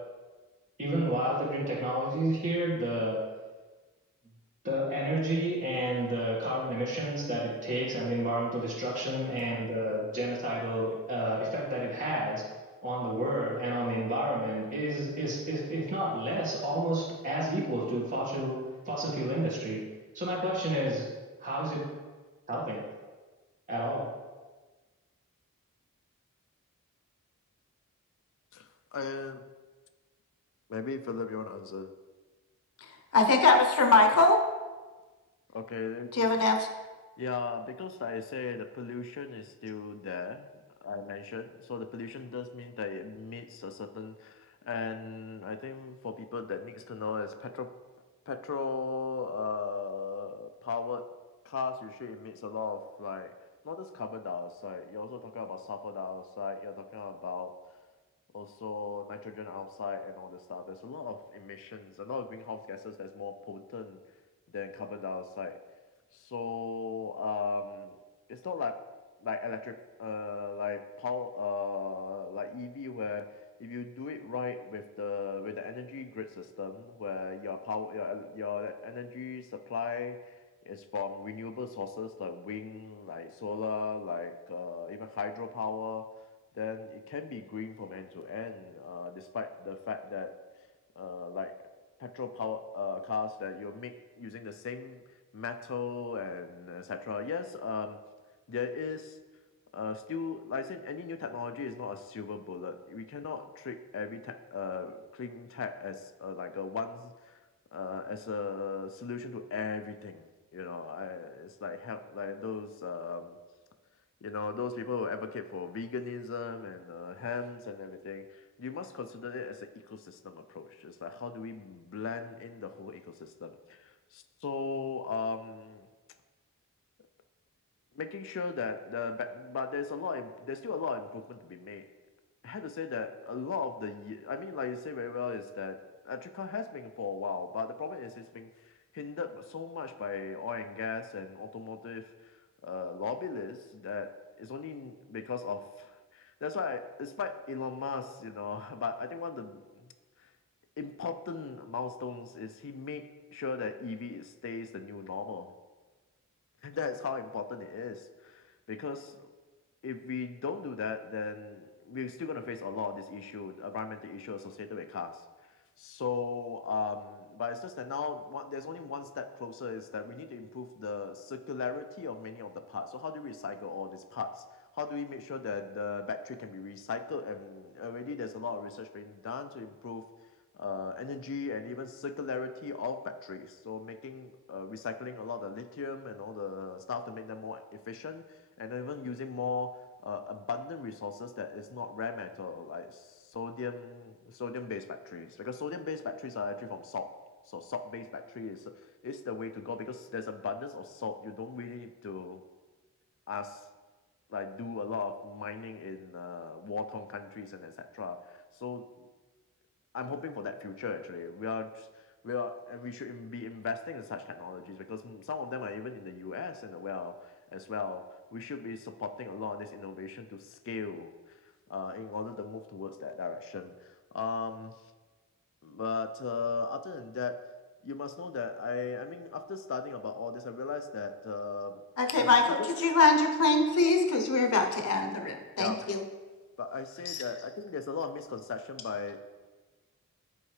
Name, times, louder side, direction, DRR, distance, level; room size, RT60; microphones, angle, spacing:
voice 1, 0.8-3.2 4.6-12.4 12.8-18.6 18.9-19.8 20.1-21.1 21.4-21.8 22.5-22.9 23.7-24.1, right 1 dB, 35° right, -4 dB, 1.8 m, -31 dB
voice 2, 28.9-29.5 30.7-31.9 35.5-36.3 37.2-40.5 40.8-47.7 48.3-51.0 51.4-53.3 53.6-57.5 58.3-64.0 64.5-65.6 66.1-68.0 68.3-68.8 69.2-73.3 73.6-86.1 86.5-90.3 91.0-91.5 92.0-95.0 95.3-98.0 98.5-99.2 99.7-107.4 107.7-113.4 114.2-125.9 127.9-131.9 132.4-135.8 136.0-138.5 138.9-142.1 142.6-144.1 144.4-149.9 150.2-150.3 150.8-153.0 153.3-155.5 156.6-159.2 159.8-165.2 165.8-174.4 174.7-180.0 180.5-189.7 190.0-197.1 197.5-202.4 203.3-203.6 204.3-209.1 209.9-211.9 212.2-217.1 217.5-218.0 218.3-221.1 221.7-224.7 225.6-227.4 227.8-231.8 232.2-232.7 235.6-235.8 236.6-239.2, left 5 dB, 60° left, 10 dB, 0.4 m, -37 dB
voice 3, 33.1-34.4 36.1-36.7 232.0-236.0 237.1-237.2, left 3 dB, 80° left, 6 dB, 0.8 m, -23 dB
9.9 x 4.5 x 3.3 m, 1.3 s
head